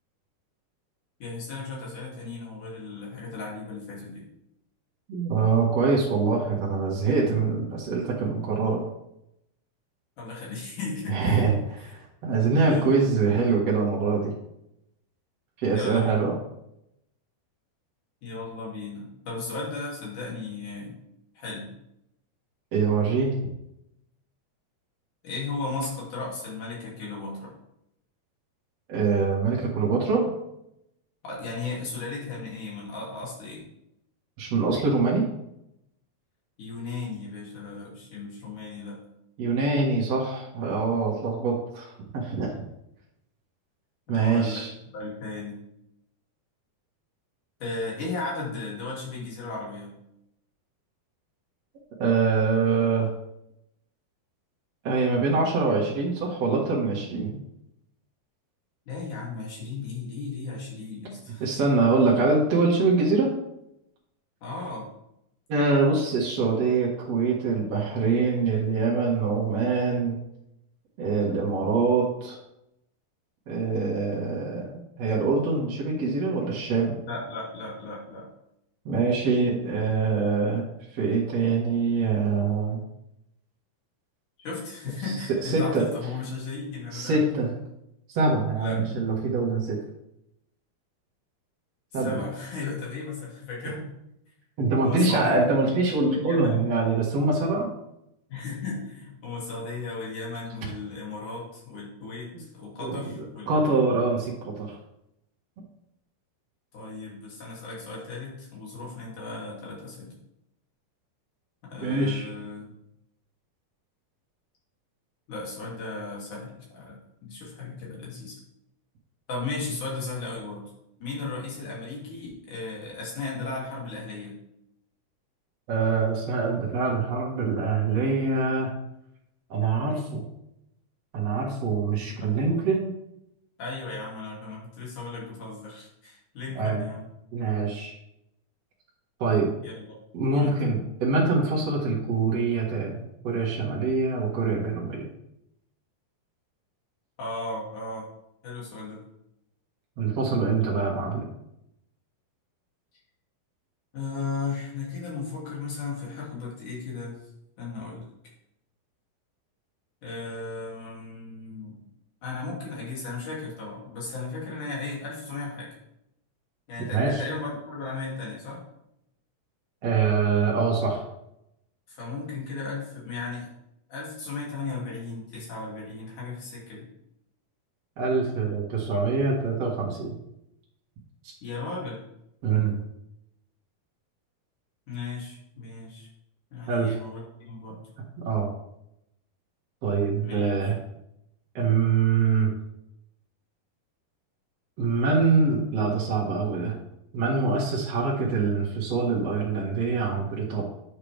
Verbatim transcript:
يعني اسألك شوية أسئلة تانيين أهو غير الحاجات العجيبة اللي فاتت دي. آه كويس والله، ده أنا زهقت من أسئلتك المكررة. الله يخليك. عايزين نعمل كويز حلو كده المرة دي، في أسئلة يلا حلوة. يلا بينا. طب السؤال ده صدقني حلو. إيه وريني. إيه هو مسقط رأس الملكة كيلوباترا؟ آه ملكة كليوباترا. آه، يعني هي سلالتها من إيه؟ من أ- أصل إيه؟ مش من أصل روماني؟ يوناني يا باشا، لا لا مش مش روماني لا. يوناني صح، اه اتلخبطت. أقول لك ماشي. سؤال تاني. آه، إيه عدد دول شبه الجزيرة العربية؟ آه هي ما بين عشرة وعشرين صح ولا أكتر من عشرين؟ لا يا عم عشرين إيه؟ ليه ليه عشرين يا اسطى؟ استنى أقول لك عدد دول شبه الجزيرة. آه. آه بص، السعودية، الكويت، البحرين، اليمن، عمان، آه الإمارات. آه هي الأردن شبه الجزيرة ولا الشام؟ لا لا لا لا لا. ماشي. آه في إيه تاني؟ آه شفت؟ س- أنت ستة. عطلت، هو مش عشرين أنا فاهم. ستة. سبعة يا عم لا عشان لو في دولة نسيتها. سبعة. سبعة. أيوة طب إيه مثلا فاكرها؟ أنت ما هو قلتليش ع- السعودية أنت ما قلتليش قول- واليمن. قولهم يعني، بس هم سبعة. هو السعودية واليمن والإمارات والكويت وقطر والأردن. قطر، أه نسيت قطر. طيب استنى أسألك سؤال تالت وظروفنا أنت بقى تلات أسئلة. ماشي. أه... لا السؤال ده سهل، تعالى نشوف حاجة كده لذيذة. طب ماشي السؤال ده سهل أوي برضه. مين الرئيس الأمريكي أه... أثناء اندلاع الحرب الأهلية؟ آه، أثناء اندفاع الحرب الأهلية. أنا عارفه. أنا عارفه، مش كان لينكولن؟ أيوة يا عم أنا أنا كنت لسه أقول لك بتهزر. لينكولن آه. يا عم. ماشي. طيب. يلا قول أنت. ممكن متى انفصلت الكوريتان، كوريا الشمالية وكوريا الجنوبية؟ آه آه حلو السؤال ده. انفصلوا إمتى بقى يا معلم؟ آه احنا كده بنفكر مثلا في حقبة ايه كده. استنى اقول لك. آه انا ممكن اجيس، انا مش فاكر طبعا بس انا فاكر ان هي ايه ألف وتسعمية وحاجة. يعني تق- كانت ماشي. تقريبا بعد الحرب العالمية التانية صح؟ آه, آه صح. فممكن كده ألف يعني ألف وتسعمية وتمنية وأربعين تسعة وأربعين حاجة في السكة دي. ألف وتسعمية وتلاتة وخمسين. يا راجل. مم. ماشي ماشي. يعني ألف. مرتين برضه. آه. طيب. ماشي. آه. أم... من لا ده صعب أوي ده. من مؤسس حركة الانفصال الأيرلندية عن بريطانيا؟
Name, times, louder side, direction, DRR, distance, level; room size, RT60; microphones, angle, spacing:
voice 1, 1.2-4.3 10.2-11.5 12.6-13.1 15.7-16.3 18.2-21.0 21.4-21.7 25.2-27.5 31.2-33.7 36.6-39.0 44.1-44.6 44.9-45.6 47.6-49.9 58.9-61.6 64.4-64.8 77.1-78.3 84.4-87.2 88.6-88.8 91.9-93.8 94.8-95.5 96.1-96.6 98.3-103.8 106.7-110.1 111.6-112.7 115.3-118.4 119.3-120.7 121.0-124.3 132.0-132.4 133.6-137.1 139.6-139.9 140.3-140.7 147.2-148.1 148.4-149.0 153.9-157.2 157.6-158.1 160.0-161.8 162.2-165.7 166.7-168.6 171.9-173.5 173.9-176.9 181.4-182.0 184.9-186.1 186.5-187.8 190.2-190.7, left 3 dB, 55° left, -4 dB, 3.9 m, -35 dB
voice 2, 5.1-8.8 11.1-14.3 15.6-16.4 22.7-23.4 28.9-30.3 34.4-35.2 39.4-42.5 44.1-44.7 52.0-53.1 54.8-57.4 61.4-63.3 65.5-70.2 71.0-72.4 73.5-77.0 78.9-80.7 80.9-82.8 85.4-85.8 86.9-87.5 88.1-89.8 91.9-92.2 94.6-97.7 102.3-102.4 102.8-104.8 111.8-112.3 125.7-128.7 129.5-130.2 131.1-132.9 136.6-136.9 137.3-137.9 139.2-139.5 140.1-145.1 150.0-151.3 166.9-167.2 169.8-171.0 178.0-180.1 181.2-181.3 182.4-182.8 186.7-186.9 188.2-188.5 189.8-190.8 191.5-192.5 194.8-196.8 197.1-200.6, right 4 dB, 55° right, -4 dB, 2.1 m, -24 dB
9.6 x 6.8 x 3.4 m, 0.81 s
omnidirectional pair, 4.6 m